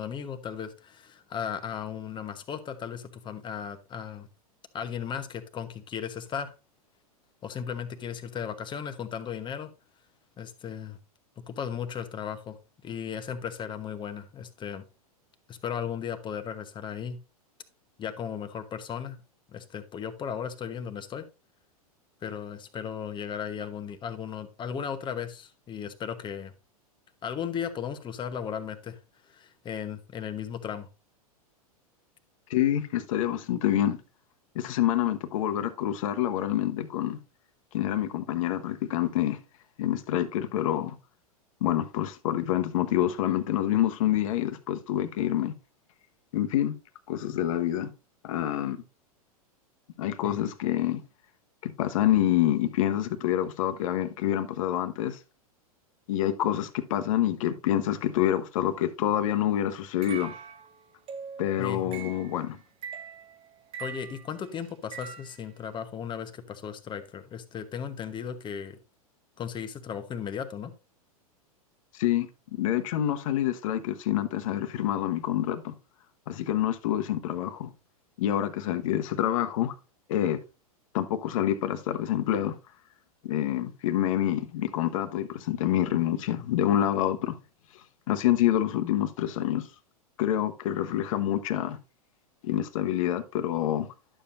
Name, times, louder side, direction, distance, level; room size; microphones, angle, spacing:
voice 1, 0.0-4.3 4.7-6.5 7.4-9.7 10.4-11.0 11.5-12.6 12.8-14.9 15.5-17.2 18.0-19.2 19.5-21.2 22.2-26.5 27.2-29.0 29.3-30.9 50.2-50.5 61.6-61.9 63.8-68.8 69.4-70.7, left 8 dB, 25° left, 1.0 m, -36 dB
voice 2, 32.5-34.0 34.5-37.2 37.7-39.4 39.8-41.0 41.6-45.5 46.3-46.7 47.1-47.9 48.2-48.8 50.0-51.0 51.6-55.2 56.1-60.3 61.4-62.6 71.9-75.7 76.3-77.7 78.2-79.7 80.1-80.4 80.9-82.6 83.2-87.4 88.1-89.7 90.2-91.8 92.4-93.9, left 12 dB, 60° left, 1.1 m, -27 dB
sound 1, 60.0-65.5, right 7 dB, 30° right, 0.8 m, -42 dB
11.5 x 6.9 x 2.5 m
hypercardioid pair, 100°, 19 cm